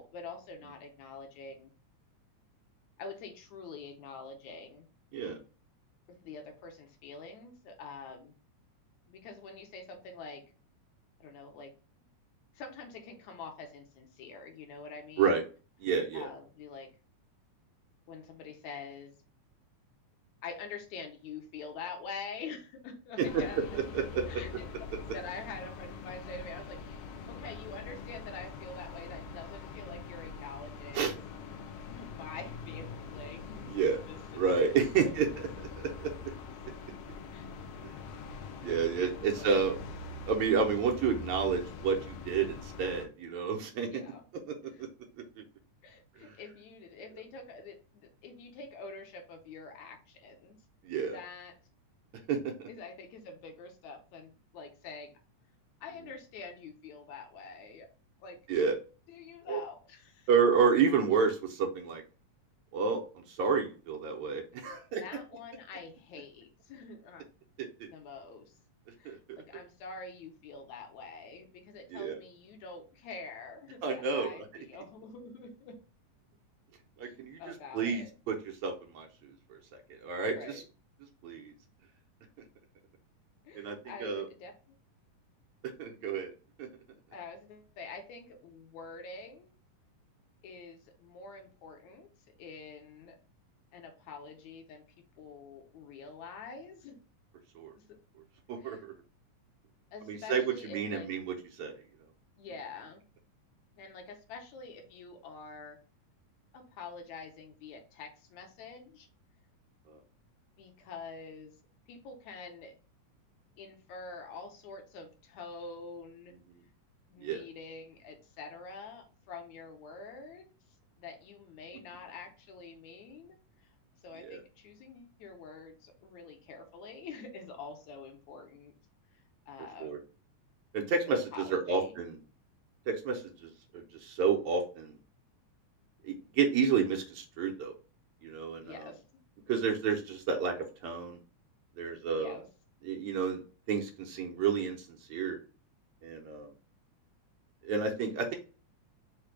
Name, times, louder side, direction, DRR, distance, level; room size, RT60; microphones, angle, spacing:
voice 1, 0.0-1.7 3.0-4.9 6.1-8.3 9.1-10.4 11.2-11.7 12.5-15.4 16.1-16.9 18.1-19.1 20.4-23.7 24.3-24.5 25.1-26.8 27.3-31.3 31.9-35.1 37.3-37.5 38.7-39.6 43.8-44.2 44.6-44.9 45.8-50.6 51.0-51.5 52.7-55.1 55.8-57.9 58.2-58.4 59.1-60.3 64.5-64.6 65.0-67.3 67.9-68.5 69.0-75.7 77.0-78.1 80.3-80.7 83.4-84.8 87.1-89.5 90.4-92.1 92.4-93.2 93.7-94.8 95.2-97.0 97.8-97.9 98.6-98.9 99.9-101.1 102.4-103.0 103.8-105.8 106.5-109.1 110.6-111.5 111.9-112.7 113.6-116.3 117.1-120.5 121.0-123.7 124.0-128.7 129.1-129.2 129.5-130.0 130.8-131.0 131.3-132.0 138.6-139.0 142.1-142.5, left 4 dB, 75° left, 4 dB, 2.0 m, -46 dB
voice 2, 15.8-16.3 23.3-23.4 23.7-24.4 30.9-31.1 33.7-34.0 34.3-36.1 37.8-37.9 38.6-39.8 40.3-44.0 44.8-44.9 45.4-45.5 46.2-46.3 50.8-51.2 52.3-52.7 58.5-58.8 59.5-59.6 60.3-62.0 62.7-63.0 63.3-65.0 67.6-67.7 69.1-69.4 71.9-72.2 73.8-74.4 77.0-77.4 77.7-78.4 78.6-79.1 79.9-80.5 81.2-81.5 83.6-84.3 85.8-86.3 86.6-86.7 97.6-97.7 98.5-98.9 100.1-101.8 109.9-110.0 117.2-117.4 124.3-124.4 129.8-130.0 130.7-132.2 132.9-134.9 136.3-137.8 138.2-138.9 139.5-140.5 140.8-141.2 141.8-142.4 142.8-143.4 143.7-145.4 146.0-146.5 147.7-148.3, right 6 dB, 75° right, 2 dB, 1.8 m, -30 dB
sound 1, 23.2-43.1, left 5 dB, 90° left, 1.3 m, -44 dB
5.0 x 2.2 x 4.5 m, 0.35 s
omnidirectional pair, 3.5 m